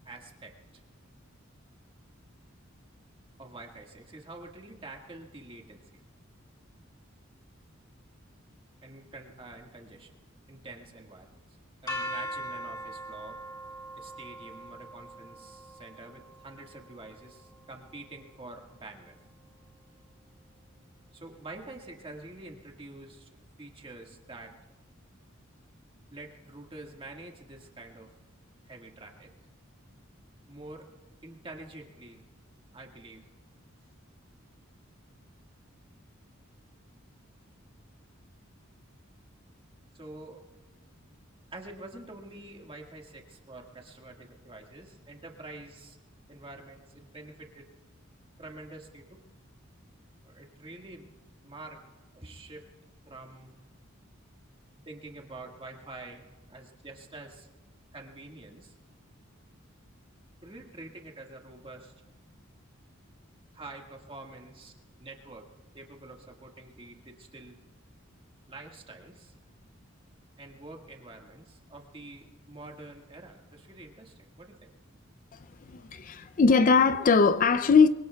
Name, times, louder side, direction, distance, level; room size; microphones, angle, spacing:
voice 1, 0.0-0.8 3.4-6.0 8.8-10.1 10.5-11.3 11.8-13.4 14.0-19.2 21.1-24.5 26.1-28.1 28.7-29.3 30.5-30.9 31.2-32.2 32.7-33.3 39.9-40.4 41.5-46.0 46.3-47.7 48.4-49.2 50.2-51.1 51.4-51.8 52.1-52.7 53.1-53.5 54.8-57.5 57.9-58.7 60.4-61.9 63.5-65.5 65.7-67.6 68.5-69.3 70.4-74.7, right 2 dB, 25° right, 1.7 m, -47 dB
sound 1, 11.9-17.8, equal, 20° left, 4.8 m, -41 dB
voice 2, 75.7-77.9, left 5 dB, 40° left, 0.4 m, -21 dB
24.5 x 24.0 x 2.3 m
head